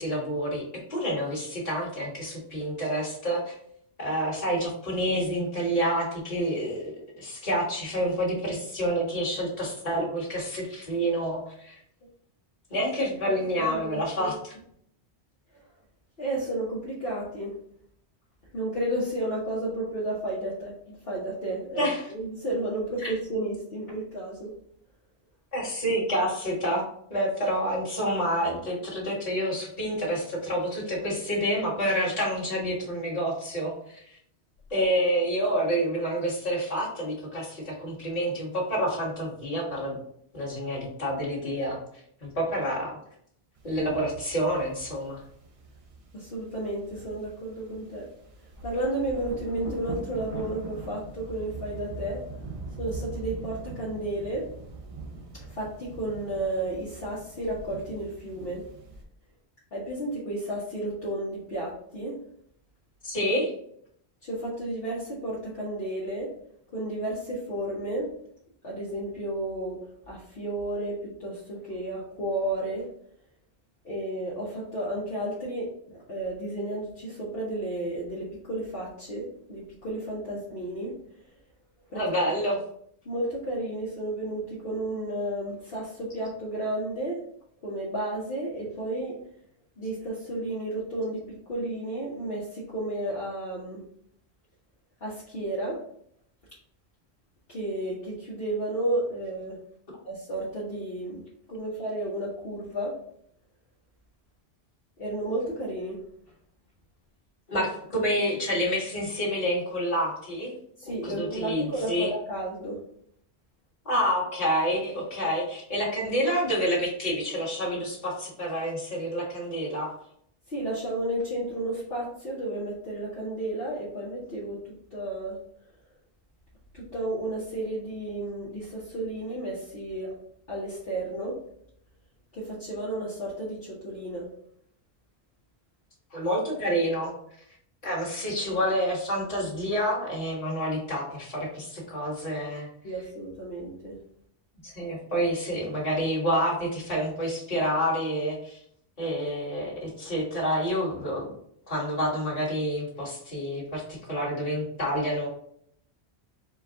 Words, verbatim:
lavori, eppure ne ho visti tanti anche su Pinterest, eh, sai, giapponesi intagliati che schiacci, fai un po' di pressione, ti esce il tassello col cassettino. Neanche il falegname me l'ha fatto. Eh, sono complicati. Non credo sia una cosa proprio da fai da te, fai da te. eh, Servono professionisti in quel caso. Eh sì, caspita. Beh, però insomma, te te l'ho detto, io su Pinterest trovo tutte queste idee, ma poi in realtà non c'è dietro un negozio. E io ri- rimango esterrefatta, dico, caspita, complimenti, un po' per la fantasia, per la, la genialità dell'idea, un po' per la- l'elaborazione, insomma. Assolutamente, sono d'accordo con te. Parlando mi è venuto in mente un altro lavoro che ho fatto con il fai da te. Sono stati dei portacandele fatti con eh, i sassi raccolti nel fiume. Hai presente quei sassi rotondi piatti? Sì? Ci ho fatto diverse portacandele con diverse forme, ad esempio a fiore piuttosto che a cuore, e ho fatto anche altri eh, disegnandoci sopra delle, delle piccole facce, dei piccoli fantasmini. Ah, Praticamente bello. molto carini, sono venuti con un eh, sasso piatto grande come base e poi dei sassolini rotondi piccolini messi come a, a schiera che, che chiudevano eh, una sorta di come fare una curva. Erano molto carini. Ma come, cioè, li hai messi insieme, li hai incollati? Sì, li ho Cosa incollati con la colla a utilizzi? caldo. Ah, ok, ok. E la candela dove la mettevi? Cioè lasciavi lo spazio per inserire la candela? Sì, lasciavo nel centro uno spazio dove mettere la candela e poi mettevo tutta, tutta una serie di, di sassolini messi all'esterno che facevano una sorta di ciotolina. È molto carino. Eh, ma sì, ci vuole fantasia e manualità per fare queste cose. Sì, assolutamente. Sì, poi se magari guardi, ti fai un po' ispirare, e- eccetera. Io eh, quando vado magari in posti particolari dove intagliano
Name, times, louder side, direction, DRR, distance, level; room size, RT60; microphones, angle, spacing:
voice 1, 0.0-3.5 4.0-11.8 12.7-14.5 21.8-22.0 23.0-23.1 25.5-34.2 34.7-40.0 40.3-41.8 42.2-43.0 43.6-45.2 63.0-63.5 81.9-82.6 107.5-110.5 111.0-112.1 113.8-119.9 136.1-137.1 137.8-142.7 144.6-148.6 149.0-151.3 151.7-155.3, equal, 35° left, -6 dB, 1.6 m, -28 dB
voice 2, 13.2-14.3 15.5-15.6 16.2-17.5 18.5-24.5 46.1-48.1 48.6-52.2 52.8-54.5 55.3-58.6 59.7-62.2 64.2-66.3 66.7-68.1 68.6-72.9 73.8-80.9 81.9-82.0 83.0-87.2 87.6-89.2 89.8-93.8 95.0-95.8 97.5-99.6 100.0-101.2 101.5-103.0 105.0-106.0 110.8-112.8 120.5-125.4 126.7-130.1 130.5-131.4 132.3-134.3 142.8-144.0, right 1 dB, 60° left, -7 dB, 1.2 m, -32 dB
sound 1, 43.6-59.0, right 3 dB, 45° right, 0.5 m, -42 dB
4.4 x 2.2 x 3.7 m, 0.68 s
omnidirectional pair, 1.1 m